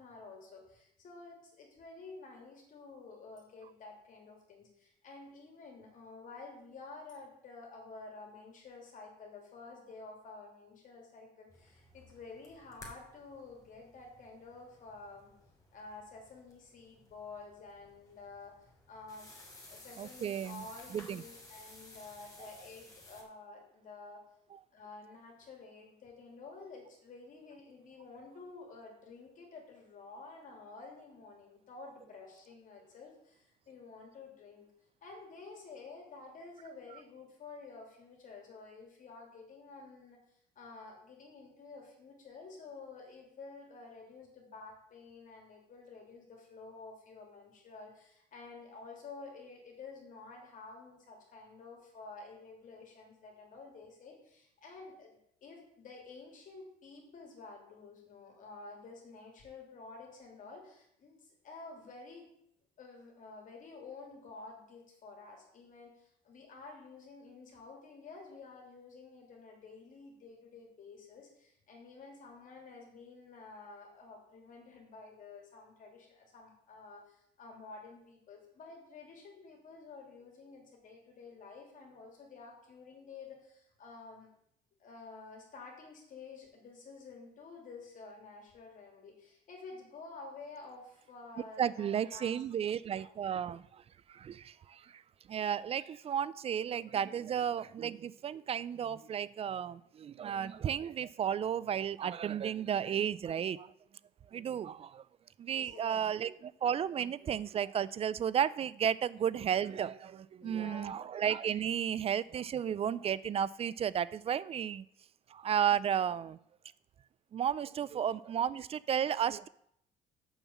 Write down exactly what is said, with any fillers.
are also. So it's it's very nice to uh, get that kind of things. And even uh, while we are at uh, our uh, menstrual cycle, the first day of our menstrual cycle, it's very hard to get that kind of um, uh, sesame seed balls and uh, uh, sesame Okay, good thing. oil and uh, the egg, uh, the uh, natural egg that and all. It's very, very we want to uh, drink it at a raw and early morning without brushing itself. We want to drink, and they say that is a very good for your future. So if you are getting on uh, getting into your future, so it will uh, reduce the back pain and it will reduce the flow of your menstrual, and also it, it is not having such kind of uh, irregulations that and all they say. And if the ancient peoples were to you know uh, this natural products and all, it's a very uh, uh, very own god gifts for us. Even we are using in south india's, we are using it on a daily day-to-day basis. And even someone has been uh, uh, prevented by the some tradition, some uh, uh, modern peoples, but traditional peoples are using it's a day-to-day life, and also they are curing their um, uh, starting stage disease into this uh, natural remedy. If it's go away of uh, Exactly. uh, Like time. same way, like uh, yeah, like if you want to say like that is a like different kind of like uh, uh, thing we follow while attempting the age, right? We do. We uh, like we follow many things like cultural so that we get a good health. Mm, Yeah. like any health issue we won't get in our future. That is why we are. Uh, mom used to fo- mom used to tell us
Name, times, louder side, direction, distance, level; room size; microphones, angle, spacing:
voice 1, 0.0-15.3 15.7-18.5 18.9-24.2 24.7-34.7 35.0-40.2 40.5-62.3 62.8-84.3 84.8-92.3 92.9-93.1 105.5-106.0 110.4-111.0, left 3 dB, 50° left, 3.0 m, -51 dB
Setting Off a Morning Glory, 11.5-23.2, left 2 dB, 20° left, 2.8 m, -56 dB
voice 2, 20.0-20.6 20.9-21.2 91.6-93.8 94.1-95.0 95.3-103.7 104.3-105.0 105.4-114.8 115.3-116.4 117.3-119.5, right 9 dB, 35° right, 0.4 m, -33 dB
7.1 x 5.5 x 7.4 m
cardioid pair, 110°, 17 cm